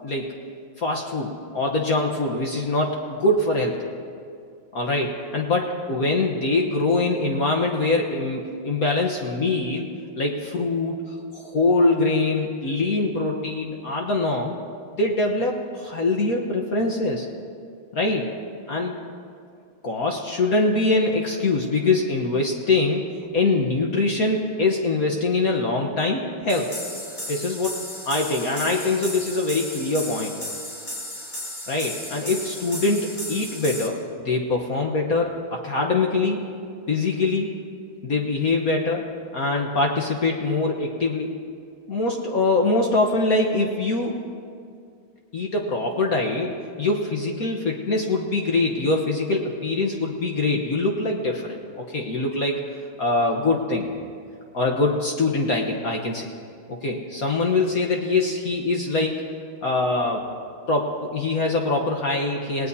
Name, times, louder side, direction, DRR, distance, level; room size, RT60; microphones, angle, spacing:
voice 1, 0.8-3.8 4.7-9.9 10.1-14.6 14.9-17.3 17.9-18.3 18.7-18.9 19.8-23.0 23.3-26.7 27.3-27.8 28.1-30.3 31.7-34.0 34.2-36.4 36.9-37.5 38.0-39.1 39.3-41.3 41.9-44.1 45.3-52.6 53.0-53.9 54.5-56.3 56.7-59.2 59.6-60.2 60.7-62.7, left 2 dB, 50° left, 0 dB, 1.4 m, -23 dB
sound 1, 26.5-33.9, left 1 dB, 10° left, 2.1 m, -35 dB
28.0 x 18.5 x 2.8 m, 2.3 s
omnidirectional pair, 2.3 m